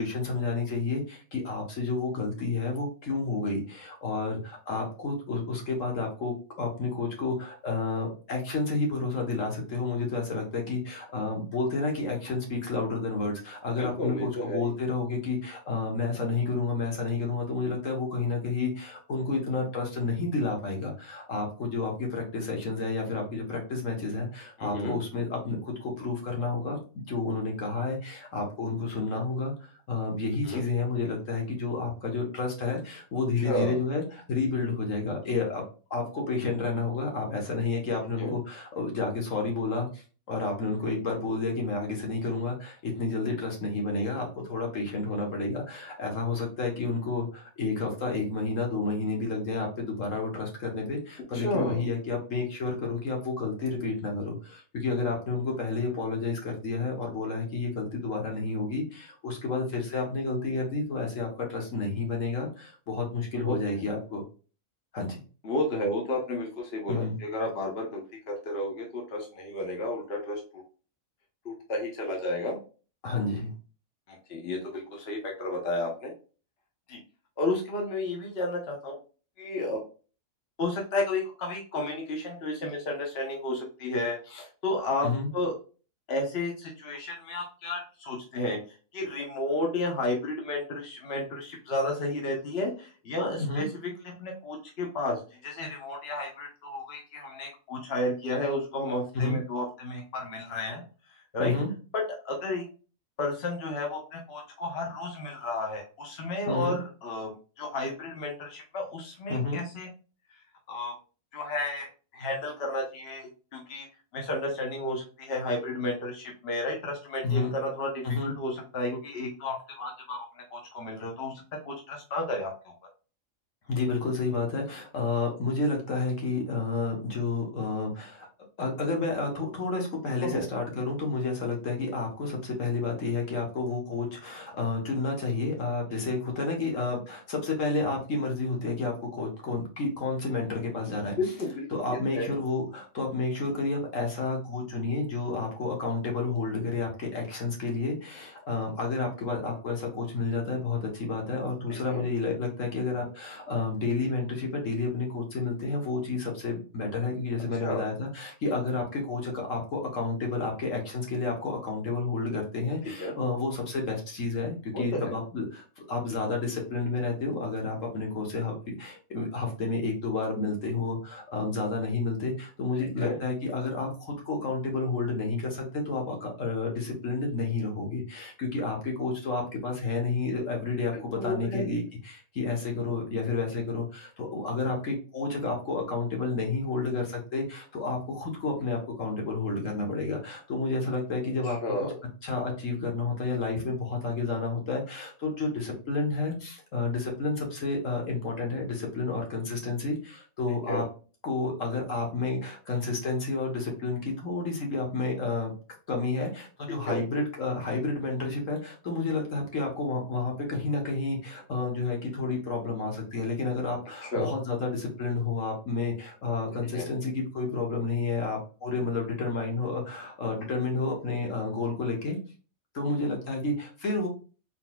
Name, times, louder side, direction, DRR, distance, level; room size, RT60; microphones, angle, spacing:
voice 1, 0.0-35.6 35.9-64.2 64.9-65.2 66.9-67.2 73.0-73.5 85.0-85.3 93.4-93.7 99.1-99.4 101.4-101.7 106.5-106.8 109.3-109.6 117.2-117.5 118.0-118.3 123.7-128.3 128.6-141.2 141.7-191.6 192.2-200.8 201.2-205.5 205.9-222.2 222.7-224.1, left 3 dB, 70° left, 1 dB, 1.5 m, -30 dB
voice 2, 13.8-14.7 24.6-25.0 30.4-30.6 33.4-33.8 38.2-38.4 51.3-51.8 63.4-63.9 65.4-70.6 71.4-72.6 74.1-76.1 76.9-77.0 77.4-79.0 79.4-79.8 80.6-85.1 85.3-85.5 86.1-88.6 88.9-100.8 101.3-101.5 101.9-102.6 103.2-109.9 110.7-110.9 111.3-111.9 112.1-113.9 114.1-121.3 121.6-122.7 130.2-130.5 141.2-142.3 151.9-152.1 157.6-157.8 163.0-163.1 164.7-165.1 172.8-173.2 181.1-181.8 191.4-191.9 200.7-200.8 206.8-207.0 214.0-214.3 216.7-216.9, left 2 dB, 50° left, 0 dB, 1.2 m, -32 dB
4.1 x 4.0 x 2.3 m, 0.35 s
omnidirectional pair, 1.4 m